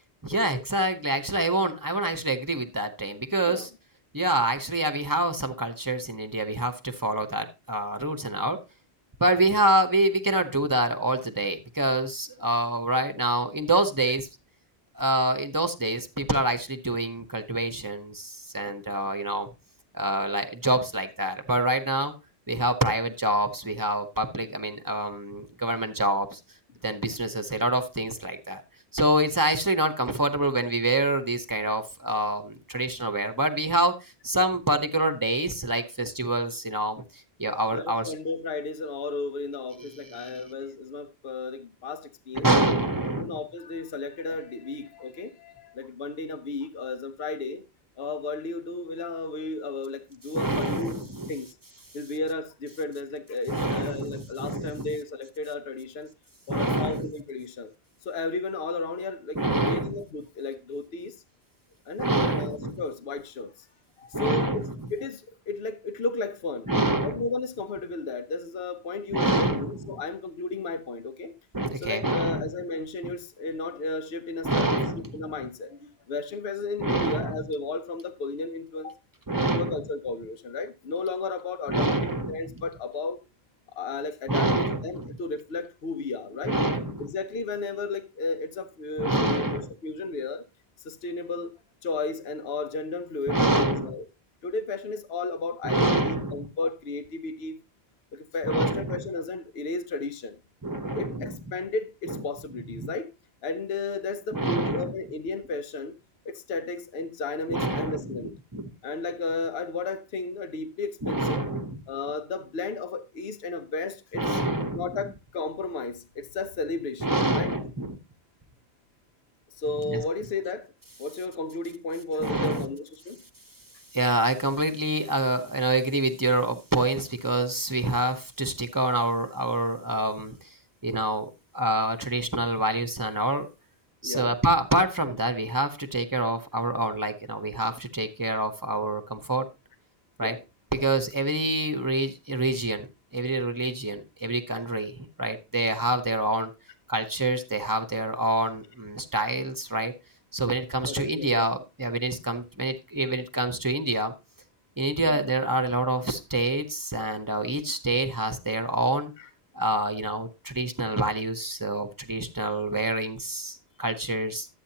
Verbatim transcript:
Yeah, exactly. Actually, I won't. I won't actually agree with that, Time, because yeah, actually, yeah, we have some cultures in India. We have to follow that uh, roots and all, but we have we, we cannot do that all today because uh, right now in those days, uh, in those days, people are actually doing cultivations and uh, you know, uh, like jobs like that. But right now we have private jobs, we have public, I mean, um, government jobs, then businesses, a lot of things like that. So it's actually not comfortable when we wear these kind of um, traditional wear. But we have some particular days like festivals, you know, yeah, our Yeah, our Sunday, Fridays, and all over in the office. Like I was, is my uh, like past experience. In the office, they selected a d- week. Okay, like one day in a week, uh, as a Friday. Uh, what do you do? We'll uh, we uh, like do a particular things. We'll wear us different ways. Like uh, it's uh, like last time they selected a tradition for a South Indian tradition. So everyone all around here like wearing a dhot- like dhotis and uh, and uh, shirts, white shirts. So it's it is it like it look like fun, but no one is comfortable with that. This is a point you just concluded, so I'm concluding my point. Okay, so like okay. uh, as I mentioned, it's uh, not a shift in a style; it's shift in a mindset. Western fashion in India has evolved from the colonial influence into a cultural collaboration, right? No longer about adopting trends, but about uh, like adapting them to reflect who we are, right? Exactly. Whenever like uh, it's a fu- fu- fusion wear, sustainable choice, and or gender fluid lifestyle. Today, fashion is all about identity, comfort, creativity. Like fa- Western fashion doesn't erase tradition; it expanded its possibilities, right? And uh, that's the beauty of an Indian fashion. Its statics and dynamics and resonant. And like uh, and what I think are deeply expensive, uh, the blend of a East and a West. It's not a compromise; it's a celebration, right? So, Yes. what do you say that? What's your concluding point for with the conversation? Yeah, I completely uh, you know agree with your uh, points because we have to stick on our our um, you know uh, traditional values and all. So Yeah, apart, apart from that, we have to take care of our own, like you know we have to take care of our comfort, yeah, right? Because every re- region, every religion, every country, right, they have their own cultures, they have their own mm, styles, right? So when it comes to definitely. India, yeah, when it's come when it when it comes to India, in India there are a lot of states, and uh, each state has their own uh, you know traditional values, so traditional wearings, cultures.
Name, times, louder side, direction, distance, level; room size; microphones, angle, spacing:
voice 1, 0.2-3.7 4.1-8.6 9.2-14.3 14.9-19.5 19.9-22.1 22.5-26.4 26.8-28.6 28.9-37.0 37.4-38.1 39.8-40.3 42.4-43.4 50.3-51.3 53.5-54.9 56.5-57.1 59.3-59.9 62.0-62.8 64.1-64.9 66.7-67.2 69.1-69.7 71.5-72.5 73.0-73.1 74.4-75.3 76.8-77.4 79.3-79.8 81.7-82.4 84.3-85.2 86.4-87.1 89.0-89.7 93.3-93.9 95.6-96.4 98.5-99.0 100.6-101.4 102.1-102.2 102.8-102.9 104.3-104.9 107.5-108.7 111.0-111.8 114.1-115.0 117.0-118.0 119.8-120.0 122.2-122.7 123.9-130.4 130.8-131.3 131.5-133.5 134.0-139.5 140.2-140.4 140.7-142.9 143.1-146.5 146.9-149.9 150.3-154.1 154.8-159.1 159.5-164.5, right 1 dB, 20° right, 0.9 m, -26 dB
voice 2, 37.7-42.5 43.1-47.6 48.0-50.9 51.3-51.5 51.9-56.1 56.5-57.7 58.0-61.2 61.9-63.5 64.0-64.6 64.9-66.7 67.0-71.3 71.7-74.8 75.1-79.0 79.5-83.2 83.7-86.6 87.0-90.4 90.8-91.5 91.8-94.0 94.4-97.6 98.1-100.4 100.9-103.1 103.4-106.0 106.2-108.3 108.8-111.4 111.9-114.4 114.7-117.5 119.6-120.7 121.0-123.2 134.0-134.3 140.2-140.4 150.9-151.5 155.0-155.2, left 3 dB, 70° left, 1.1 m, -33 dB
12.0 x 8.6 x 2.8 m
omnidirectional pair, 1.1 m